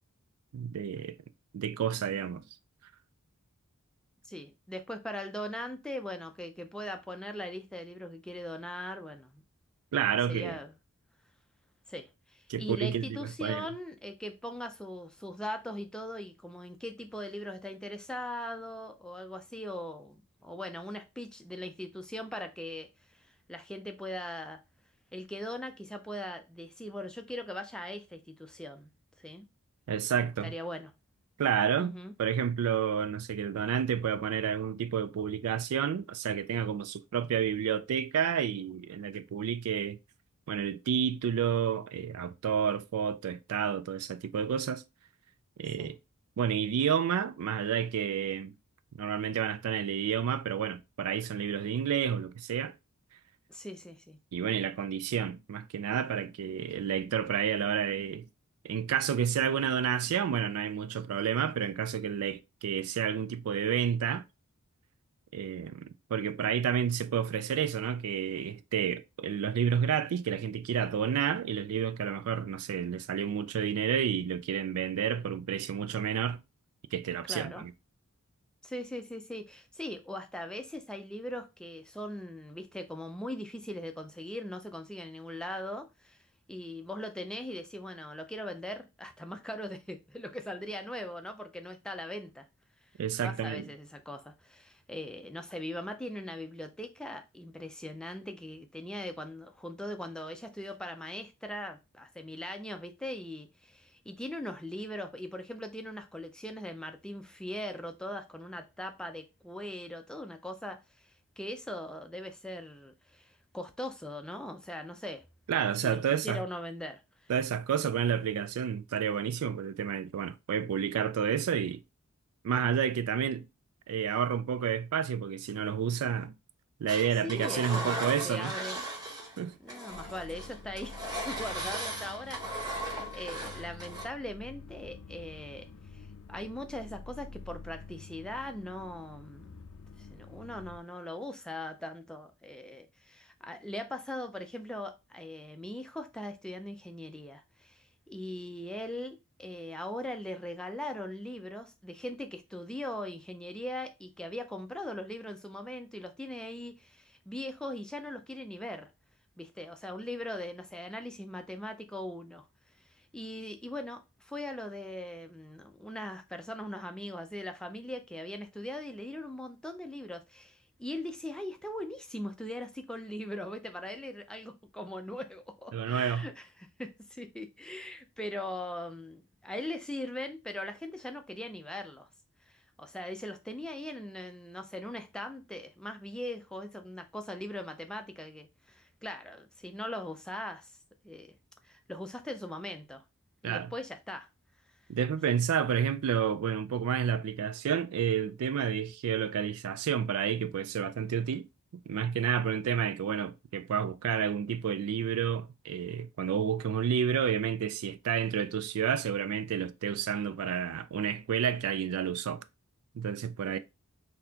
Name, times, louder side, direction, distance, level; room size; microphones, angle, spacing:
voice 1, 0.5-1.2 1.5-2.4 9.9-10.6 12.5-13.7 29.9-30.5 31.4-31.9 32.2-40.0 40.5-44.8 45.6-46.0 46.4-48.5 49.0-52.7 54.3-58.3 58.6-64.2 65.3-76.4 76.9-77.7 93.0-93.7 115.5-116.4 117.3-121.8 122.4-123.5 123.9-126.3 126.8-128.5 129.4-129.6 175.7-176.3 193.4-193.7 194.9-201.5 201.9-212.4 212.9-213.6, right 8 dB, 75° right, 0.3 m, -30 dB
voice 2, 4.3-9.4 10.3-10.8 11.9-22.9 23.5-24.6 25.1-28.9 29.2-29.5 30.4-30.9 31.8-32.1 45.8-45.9 53.5-54.2 77.3-77.6 78.6-86.2 86.5-92.5 93.2-111.1 111.4-115.2 115.5-117.0 117.8-118.1 127.2-127.9 128.2-128.8 129.6-131.0 131.3-132.9 133.1-139.5 140.0-158.9 159.4-162.5 162.9-182.1 182.5-190.7 191.0-191.4 191.6-193.0 193.4-194.3 195.3-195.4, left 1 dB, 5° left, 0.4 m, -40 dB
Engine, 126.9-129.4 129.7-134.0, right 1 dB, 20° right, 0.8 m, -37 dB
sound 1, 129.9-140.8, left 4 dB, 75° left, 0.4 m, -48 dB
4.0 x 2.8 x 2.8 m
head